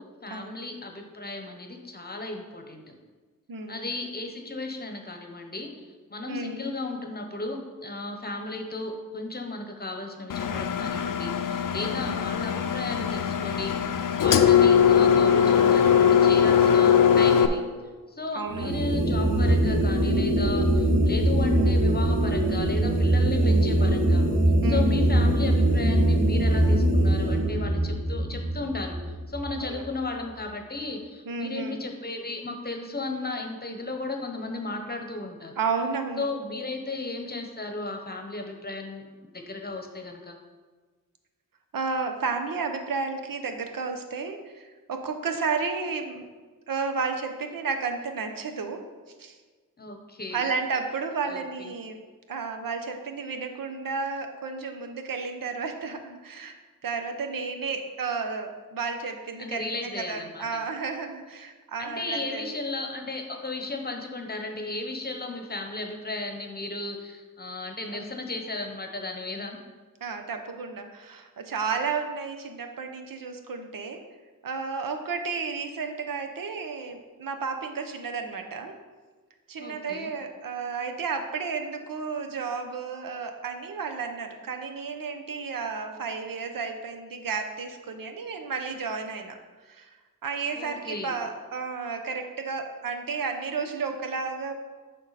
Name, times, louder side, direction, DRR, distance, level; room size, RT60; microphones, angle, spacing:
voice 1, 0.0-2.9 3.7-5.7 6.1-17.6 18.1-24.2 24.6-29.0 29.3-35.6 36.2-40.4 49.8-50.4 51.3-51.7 59.4-60.6 61.8-69.6 79.6-80.1 90.5-91.1, left 2 dB, 30° left, 3 dB, 0.9 m, -35 dB
voice 2, 3.5-3.8 6.3-6.6 12.0-12.2 18.3-18.8 24.6-24.9 29.6-29.8 31.3-31.8 35.6-36.3 41.7-46.2 46.7-48.8 49.2-49.4 50.3-52.0 52.3-56.5 56.8-62.5 67.9-68.1 70.0-74.0 74.4-78.7 79.5-89.4 89.7-90.0 90.2-94.5, right 5 dB, 85° right, 6 dB, 0.8 m, -32 dB
Engine, 10.3-17.5, left 8 dB, 70° left, 0.5 m, -21 dB
sound 1, 18.5-29.8, right 1 dB, 60° right, 2.0 m, -22 dB
10.5 x 3.8 x 4.1 m, 1.4 s
wide cardioid pair, 105°, 33 cm